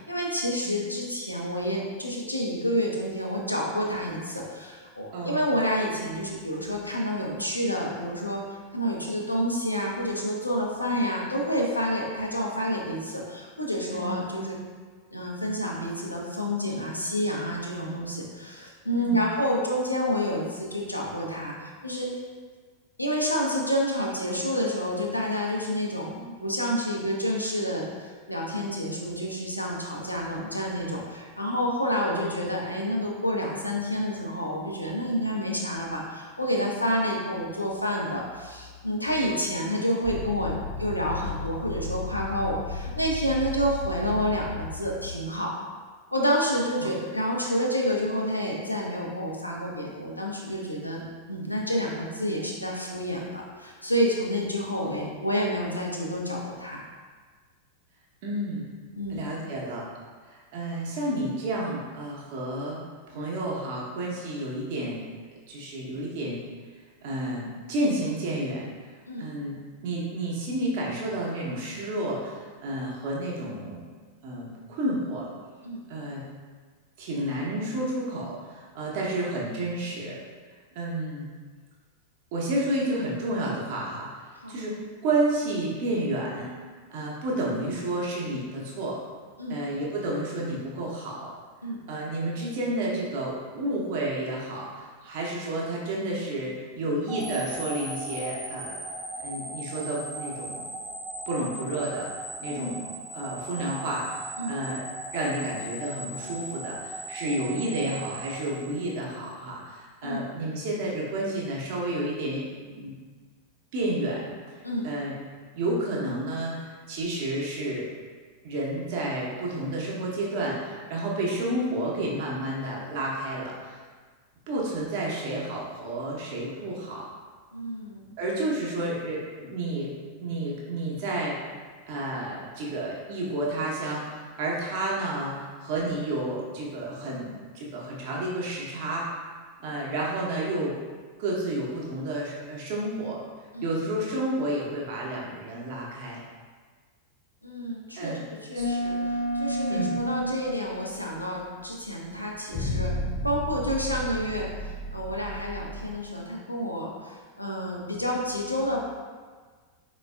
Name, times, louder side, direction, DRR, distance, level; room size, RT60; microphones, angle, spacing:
voice 1, 0.0-14.6 15.1-22.2 23.0-45.5 46.1-56.9 59.0-59.2 69.1-69.3 75.6-75.8 84.3-84.6 89.4-89.6 91.6-91.8 102.5-102.7 104.4-104.5 110.0-110.2 114.6-114.9 127.5-128.1 143.5-143.7 147.4-152.9 153.2-158.9, equal, 85° left, -2 dB, 0.4 m, -29 dB
sound 1, 40.0-45.2, left 4 dB, 65° left, 1.0 m, -35 dB
voice 2, 58.2-58.7 59.1-59.9 60.3-62.8 63.1-65.0 65.5-66.4 67.0-68.7 69.2-69.6 69.8-73.8 74.2-75.3 75.9-76.2 77.0-80.2 80.7-81.3 82.3-86.5 86.9-89.0 89.5-91.3 91.9-98.8 99.2-100.6 101.3-104.9 105.1-112.9 113.7-114.6 114.8-115.1 115.5-117.9 118.4-123.8 124.5-127.1 128.2-129.9 130.2-131.4 131.9-139.1 139.6-140.8 141.2-143.2 143.6-146.2 148.0-148.2 148.6-148.7 149.7-150.0, right 1 dB, 50° right, -4 dB, 0.6 m, -31 dB
sound 2, 97.1-109.2, right 1 dB, ahead, 0.3 m, -38 dB
sound 3, 148.6-151.1 152.5-156.0, equal, 35° left, 0.7 m, -31 dB
4.0 x 2.2 x 2.2 m, 1.5 s
figure-of-eight pair, 90°, 0 cm